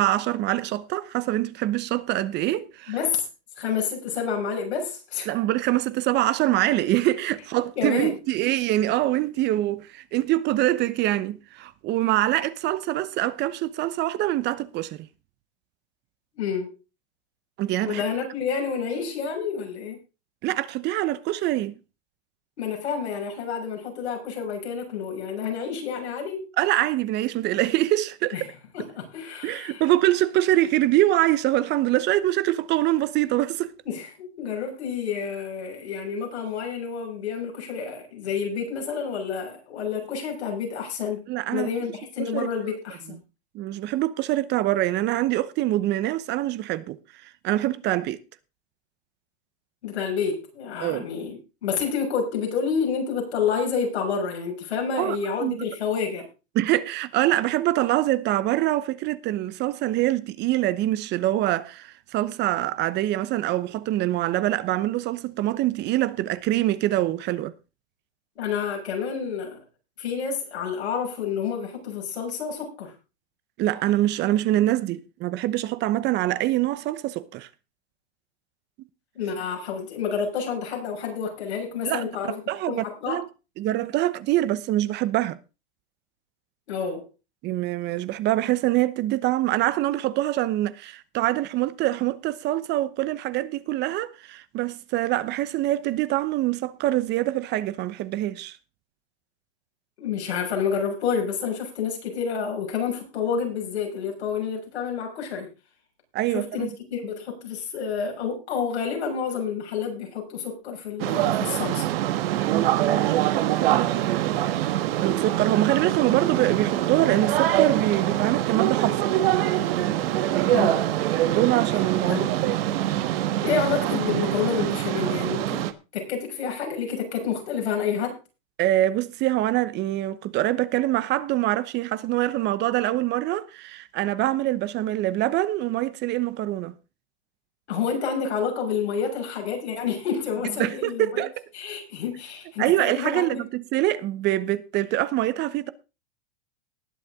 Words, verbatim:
عشر معالق شطة، حسب أنتِ بتحبي الشطة قد إيه. بس خمس، ست، سبع معالق بس؟ لأ، ما باقول لِك خمس، ست، سبع، عشر معالق حُطّي كمان! وأنتِ إيه يعني آه، وأنتِ و أنتِ وقدرتِك يعني، ومعلقة صلصة بس أو كبشة صلصة واحدة من بتاعة الكشري. إمم. دي أنا وده باحب هناكله يعني ونعيش يعني والّا إيه؟ لأ، بتحطيها على الكشري. ما أنا فاهمة، يعني إحنا بعد ما نحط ده على الكشري وبعد كده ناكله، يعني ده هنعيش يعني عادي؟ آه، لأ عادي بنعيش ما تقلقيش ما باكلش الكشري غير بيه وعايشة أهو الحمد لله، شوية مشاكل في القولون بسيطة بس. جربتِ يعني مطعم معين هو بيعمل كشري زي البيت مثلًا والّا والّا الكشري بتاع البيت أحسن؟ لأ، أنا أنا ما دايمًا باحبش باحس إن الكشري برّه بتاع البيت برّه، أحسن. مش باحب الكشري بتاع برّه، يعني أنا عندي أختي مدمناه بس أنا مش باحبه، أنا باحب بتاع البيت. بتاع البيت، آه. يعني بس أنتِ كنتِ بتقولي إن أنتِ بتطلّعيه زي بتاع برّه، يعني أنتِ فاهمة آه، هي عقدة آه. الخواجة. آه، لأ، باحب أطلّعه زي بتاع برّه، وفكرة الصلصة اللي هي التقيلة دي مش اللي هو صلصة عادية مثلًا أو باحط من المُعلبة، لأ، باعمل له صلصة طماطم تقيلة بتبقى creamy كده وحلوة. أنا كمان في ناس على أعرف إن هُم بيحطّوا في الصلصة سُكّر. لأ، أنا مش أنا مش من الناس دي، ما باحبش أحط عامةً على أي نوع صلصة سُكّر. ما حاولتِ ما جربتيهاش عند حد أو حد وكّلها لِك لأ، مثلًا تعرفي جربتها تحكمي على جربتها الطعم؟ جربتها كتير بس مش باحبها. آه. م مش باحبها، باحس إن هي بتدّي طعم أنا عارفة إن هُم بيحطوها عشان تعادل حموضة حموضة الصلصة وكل الحاجات دي كلّها، بس لأ، باحس إن هي بتدّي طعم مسكّر زيادة في الحاجة فما باحبهاش. مش عارفة أنا ما جربتهاش، بس أنا شُفت ناس كتيرة وكمان في الطواجن بالذات، اللي هي الطواجن اللي بتتعمل مع الكشري، أيوه شُفت ناس فاهمة. كتير بتحط في الص أو أو غالبًا معظم المحلات بيحطوا سُكّر في ال في الصلصة. السكر هُم خلّي بالِك هُم برضه ب بيحطوها لإن السكر بي بيتعامل كمادة حافظة. بيحطوها عشان الموضوع ده. إيه علاقتِك بالمكرونة بالبشاميل؟ يعني أنتِ تكّاتِك فيها حاجة، ليكِ تكّات مختلفة عن أي حد؟ آآ بُصّي، هو أنا يعني كنت قريب باتكلّم مع حد وما أعرفش حسيت إن هو يعرف الموضوع ده لأول مرّة، أنا باعمل البشاميل بلبن ومَيّة سلق المكرونة. هو أنتِ عندِك علاقة بالمَيّات الحاجات يعني أنتِ مثلًا جدًا. إيه المَيّة أنتِ أيوه، تقريبًا الحاجة اللي ما عندِك بتتسلق ب بت بتبقى في مَيّتها في ط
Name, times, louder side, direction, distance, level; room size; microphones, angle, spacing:
voice 1, 0.0-2.9 5.3-15.1 17.6-18.0 20.4-21.8 26.6-28.4 29.4-33.7 41.3-41.7 42.2-42.5 43.5-47.0 47.2-48.2 50.8-51.0 55.0-55.7 56.5-67.5 73.6-77.5 81.8-82.1 82.5-83.2 83.6-85.4 87.4-98.6 106.1-106.7 112.4-114.5 115.0-119.1 120.3-120.7 121.1-122.6 128.6-136.7 140.6-141.3 142.6-145.7, right 15 dB, 35° right, 0.9 m, -24 dB
voice 2, 2.9-3.2 3.6-5.3 7.8-8.1 16.4-16.7 17.8-20.0 22.6-26.5 28.3-28.4 28.7-29.8 33.9-41.2 41.5-43.2 49.8-56.3 68.4-69.6 70.0-72.9 79.1-82.4 82.7-83.2 86.7-87.0 100.0-105.5 106.3-111.8 120.5-120.8 121.7-121.8 122.1-122.3 123.4-125.7 125.9-128.2 137.7-141.2 141.6-143.4, left 6 dB, 85° left, 6.4 m, -29 dB
sound 1, 111.0-125.7, right 13 dB, 65° right, 1.4 m, -24 dB
19.0 x 7.8 x 3.7 m
hypercardioid pair, 130°, 32 cm